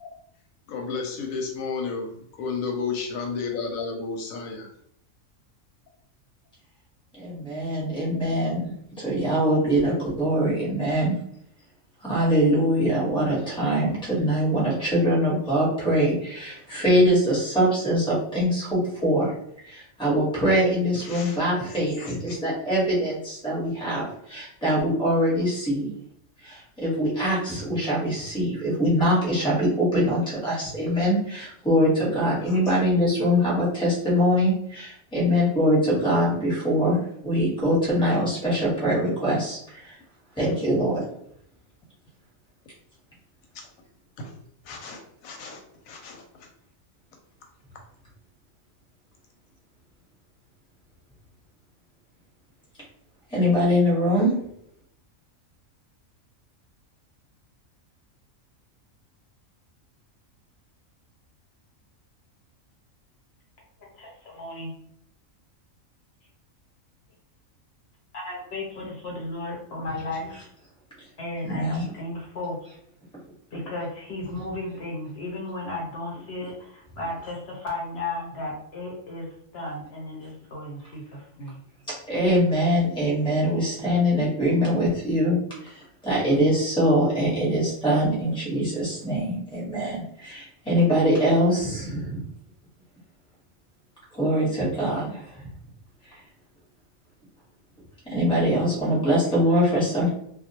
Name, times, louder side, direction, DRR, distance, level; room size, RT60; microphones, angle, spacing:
voice 1, 0.7-4.7 21.0-21.4 21.9-22.1 32.5-32.8 43.5-43.7 44.2-44.3 44.7-45.6 45.9-46.2, left 4 dB, 85° left, 2 dB, 1.0 m, -33 dB
voice 2, 7.2-8.7 9.0-11.1 12.0-19.3 19.6-25.9 26.4-37.0 37.2-39.9 40.3-41.0 53.3-54.3 71.4-71.9 82.1-92.2 94.1-95.3 98.1-100.1, equal, 5° left, -6 dB, 0.9 m, -23 dB
voice 3, 63.9-64.7 68.1-70.5 71.2-72.6 73.5-81.6 90.7-91.1, left 2 dB, 55° left, -3 dB, 1.0 m, -34 dB
2.2 x 2.2 x 2.8 m, 0.71 s
omnidirectional pair, 1.4 m